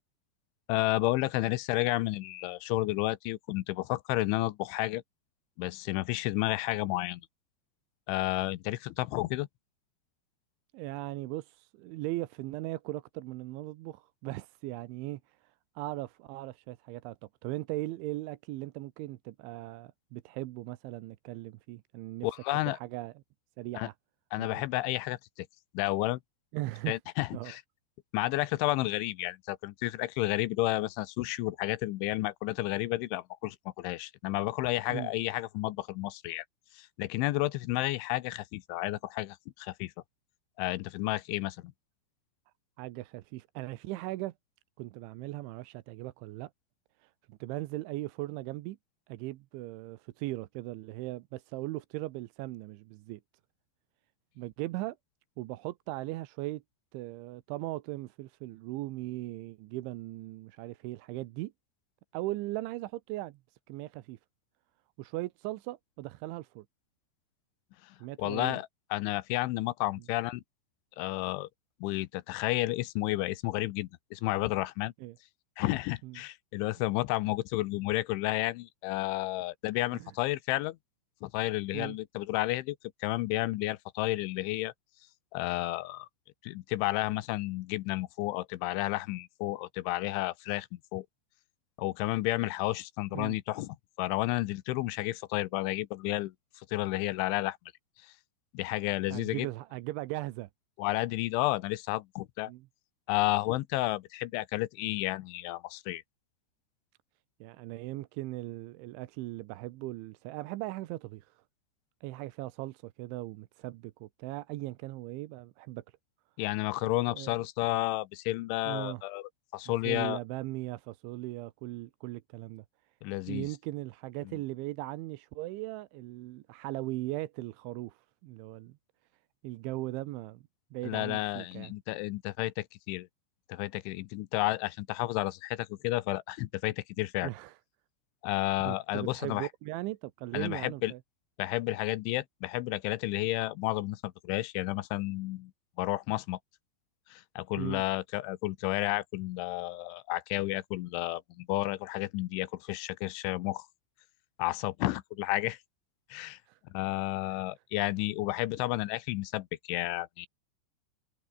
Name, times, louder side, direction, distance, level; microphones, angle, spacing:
voice 1, 0.7-5.0 5.6-7.2 8.1-9.5 22.2-22.8 23.7-23.9 24.3-25.5 25.7-26.2 26.9-27.6 28.1-36.4 36.7-39.9 40.6-41.6 67.8-70.4 71.0-71.5 71.8-74.9 75.6-80.8 81.2-84.7 85.3-86.1 86.4-91.1 91.8-97.6 98.5-99.5 100.8-102.5 103.1-106.0 116.4-119.2 119.5-120.2 123.0-123.5 124.2-124.4 130.8-133.1 133.5-137.3 138.2-139.5 140.3-140.9 141.4-145.5 145.8-146.4 147.1-153.7 154.4-155.6 156.1-156.4 156.7-160.3, left 18 dB, 85° left, 3.3 m, -31 dB
voice 2, 10.7-17.2 17.4-22.3 22.6-23.1 23.6-23.9 24.4-24.6 26.5-27.0 27.3-27.5 34.9-35.1 42.8-44.3 44.8-46.5 47.0-48.8 49.1-53.2 54.4-55.0 55.4-56.6 56.9-61.5 62.1-64.2 65.0-66.7 68.0-68.6 75.0-75.2 76.0-76.2 79.9-80.1 81.7-82.0 93.1-93.4 99.1-100.5 102.5-102.7 107.4-111.4 112.0-115.8 117.1-117.4 118.7-119.0 119.8-122.6 123.3-128.8 129.4-130.4 130.7-131.7 137.2-137.6 138.7-141.0 147.6-147.8 156.5-156.6 157.2-157.4, right 18 dB, 80° right, 3.3 m, -38 dB
omnidirectional pair, 5.4 m